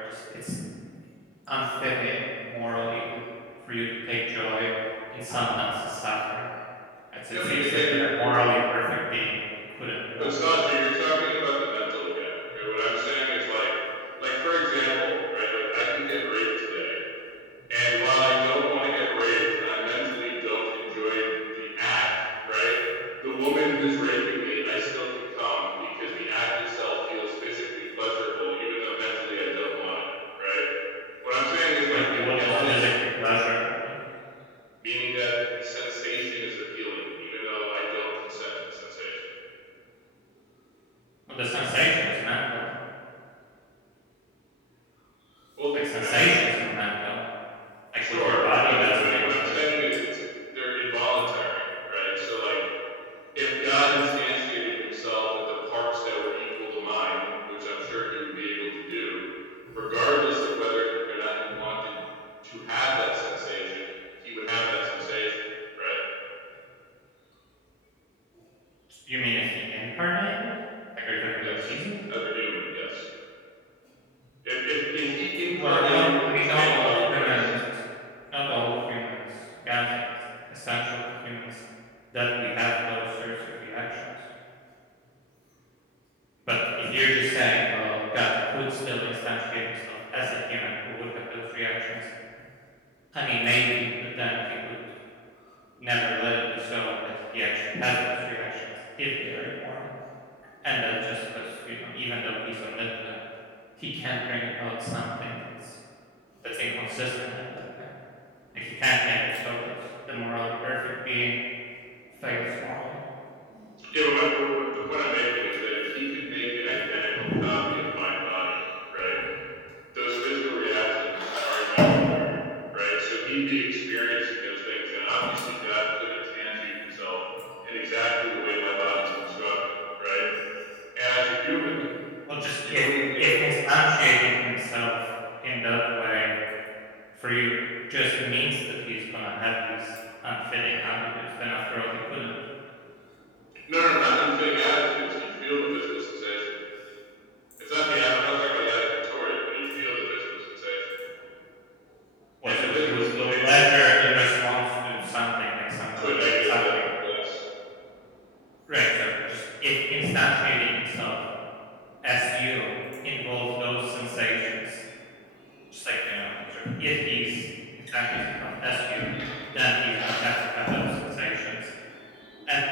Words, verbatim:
It's unfitting morally for you to take joy in someone else's suffering. It seems that a morally perfect being couldn't. But Sasha, you're talking about the mental again. Okay, what I'm saying is like, like for example, right? Like I can get raped today, and while I don't want to get raped, and I mentally don't enjoy the act, right? The woman who's raping me, I still can come because the act itself feels physically pleasurable, even though mentally I don't want it, right? What I'm saying is like, you want physically pleasurable, meaning that the sensation is appealing, even though I don't consent to the sensation. Well, the sensation is mental. Well, the sensation is mental. Like sure, your body does it. What I'm saying is it's, they're involuntary, right? So like, if God instantiated himself with the parts that were equal to mine, which I'm sure he would be able to do, regardless of whether or not he wanted to have that sensation, he would have that sensation, right? You mean if he incarnated? Like are you talking about Jesus? As a human, yes. If, if, if he incarnated... Well, we know all humans, not all humans, God is essential to humans, that we have those sorts of reactions. But if you're just saying, well, God could still instantiate himself as a human who would have those reactions, I mean, maybe, but then he would never let it be so that he actually has those reactions if they are important. And that's just because, you know, even though he's omnipotent, he can't bring about something that's, that's inconsistent with that. Like he can't make it so that the morally perfect being fails morally. Yeah, but the point I'm making is that if he could make an identical copy of my body, right, those physical reactions are imaginary, right? So he'd be experiencing those things, and obviously God could instantiate himself in exactly the way my body's constructed, right? And as a human, well, just if, if instantiating himself in that way for you just means that he's gonna have these unfitting attitudes, then after all, he couldn't. No, no, not unfitting attitudes. You feel the physical sensation. It's not the I'm not talking about the attitude toward it, but you feel the physical sensation. What, so it was the pleasure in response to something like something like something. Yes. Right, so just if instantiating himself as you involves those sensations, just like, you know, if he's instantiating himself as you, then he's going to have to have those sensations. And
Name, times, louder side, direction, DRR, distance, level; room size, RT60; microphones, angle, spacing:
voice 1, 0.1-0.6 1.5-3.0 3.7-4.7 5.1-6.5 7.1-7.8 8.2-9.5 9.7-10.3 31.9-32.9 33.2-34.0 41.3-42.8 45.9-47.2 48.2-49.2 49.4-49.5 69.1-70.5 71.0-72.0 75.0-75.1 75.5-77.5 78.3-79.2 79.6-80.0 80.5-81.6 82.1-83.3 83.6-84.1 86.5-92.0 93.1-94.4 94.7-94.8 95.8-96.9 97.3-98.6 99.0-99.9 100.6-103.2 103.8-105.4 106.6-107.8 108.5-109.7 110.1-111.4 112.2-113.0 117.2-117.4 132.3-132.8 133.2-135.1 135.4-136.3 137.2-137.5 137.9-139.9 140.2-142.3 152.4-156.2 156.5-156.8 158.7-161.1 162.0-162.7 163.0-164.8 165.7-167.4 167.9-168.1 168.4-169.1 169.5-170.3 170.7-170.8 171.2-171.6 172.5-172.6, equal, ahead, -12 dB, 0.4 m, -27 dB
voice 2, 7.3-8.3 10.2-13.7 14.2-17.0 17.7-22.1 22.4-22.7 23.2-30.0 30.4-30.6 31.2-32.9 34.8-39.3 45.6-45.7 46.0-46.4 48.0-51.6 51.9-52.6 53.3-59.2 59.7-61.9 62.4-63.8 64.2-65.4 65.8-66.0 71.4-71.8 72.1-73.1 74.4-77.6 113.5-118.6 118.9-119.2 119.9-122.3 122.7-127.2 127.6-129.7 130.0-130.2 130.9-131.9 132.6-133.5 133.8-133.9 134.3-134.4 143.7-146.5 147.6-150.9 152.4-153.8 156.0-157.5 165.6-165.7 168.0-168.2 171.0-171.1 171.4-171.9 172.3-172.6, right 1 dB, 65° right, -8 dB, 0.8 m, -27 dB
voice 3, 120.6-122.0 125.2-125.3 127.4-127.6 130.5-130.6 142.0-142.1 143.5-143.6 146.8-147.0 163.6-163.7 167.8-169.6 169.9-171.0 171.9-172.4, left 1 dB, 35° left, -9 dB, 0.7 m, -32 dB
2.7 x 2.1 x 3.0 m, 2.2 s
head